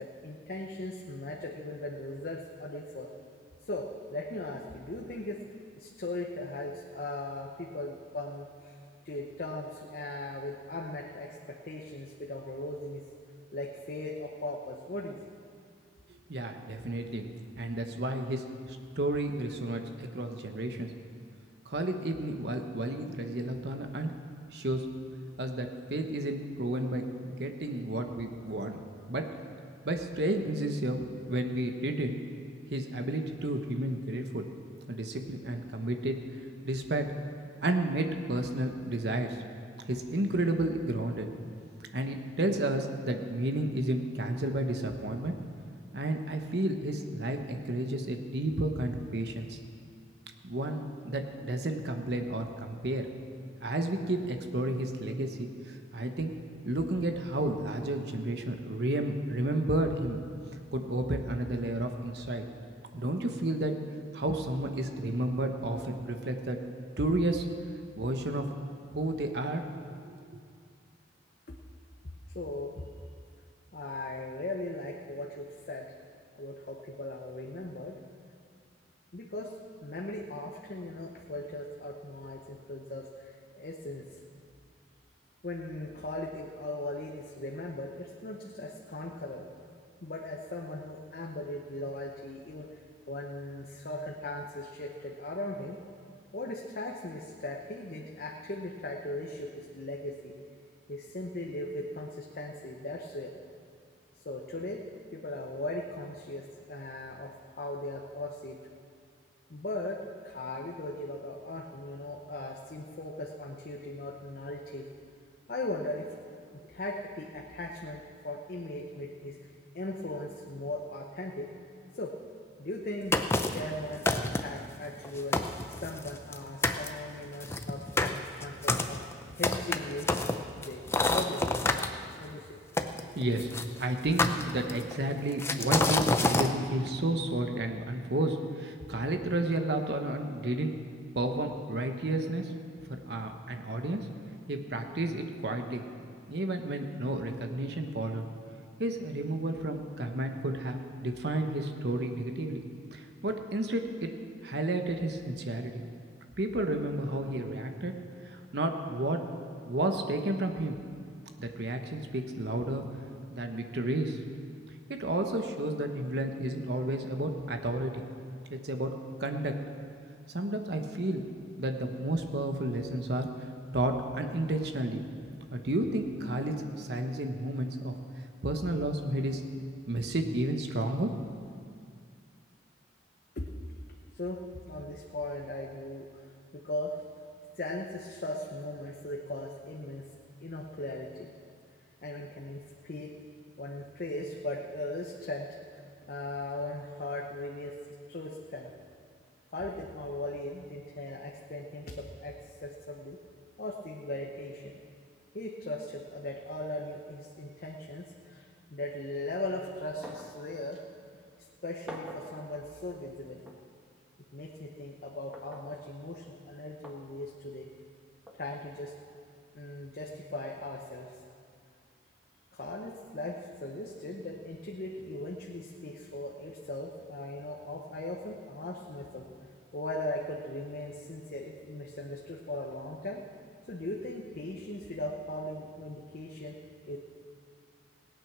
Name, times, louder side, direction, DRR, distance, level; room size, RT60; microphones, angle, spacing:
voice 1, 0.0-3.1 3.6-5.4 5.8-8.8 9.0-11.4 11.6-13.0 13.5-15.2 72.3-72.8 73.7-75.9 76.4-78.0 79.1-79.5 79.8-84.2 85.4-89.5 90.0-92.7 93.1-95.8 96.3-100.3 100.9-103.3 104.2-104.8 105.1-108.6 109.5-114.9 115.5-116.1 116.7-121.5 121.9-122.1 122.6-125.4 125.7-130.1 130.6-130.8 131.1-131.9 132.2-132.6 183.4-183.5 184.1-184.4 184.7-186.1 186.5-186.9 187.6-190.0 190.4-191.3 192.0-193.1 193.6-195.8 196.1-197.7 198.1-198.7 199.5-203.2 203.6-204.7 205.3-210.8 211.6-213.4 214.3-217.7 218.3-218.9 219.5-221.1 222.5-229.2 229.7-233.2 233.6-236.6 236.9-237.0, left 2 dB, 55° left, 0 dB, 0.9 m, -38 dB
voice 2, 16.1-17.3 17.6-20.9 21.7-24.1 24.5-24.8 25.4-27.0 27.4-28.8 29.1-29.2 29.8-32.2 32.7-34.4 34.9-36.2 36.6-37.1 37.6-39.4 39.9-41.3 41.9-45.3 45.9-49.6 50.4-53.1 53.6-56.3 56.6-60.2 60.7-62.4 62.9-63.7 64.1-66.6 67.0-67.4 68.0-68.4 68.9-69.6 70.1-70.3 132.8-133.5 133.8-140.7 141.1-142.5 142.9-144.1 144.5-145.8 146.3-148.2 148.8-152.6 152.9-154.1 154.4-155.8 156.4-157.9 158.2-159.2 159.6-160.7 161.4-162.8 163.3-164.2 164.9-168.0 168.5-168.9 169.2-169.5 170.3-171.2 171.6-173.3 173.7-175.0 175.5-177.9 178.4-179.4 179.9-181.1, right 1 dB, 65° right, 5 dB, 1.0 m, -31 dB
sound 1, 123.1-123.7 124.0-124.6 125.0-125.1 125.3-126.4 126.6-126.9 127.4-131.9 132.8-133.6 134.2-134.9 135.4-136.5, left 2 dB, 15° left, 0.6 m, -28 dB
sound 2, 210.0-210.4 210.7-210.8 211.9-212.3 213.4-213.6 215.3-215.7 216.8-217.0 218.3-218.4, equal, 5° right, 1.3 m, -44 dB
18.0 x 8.9 x 6.1 m, 2.2 s
head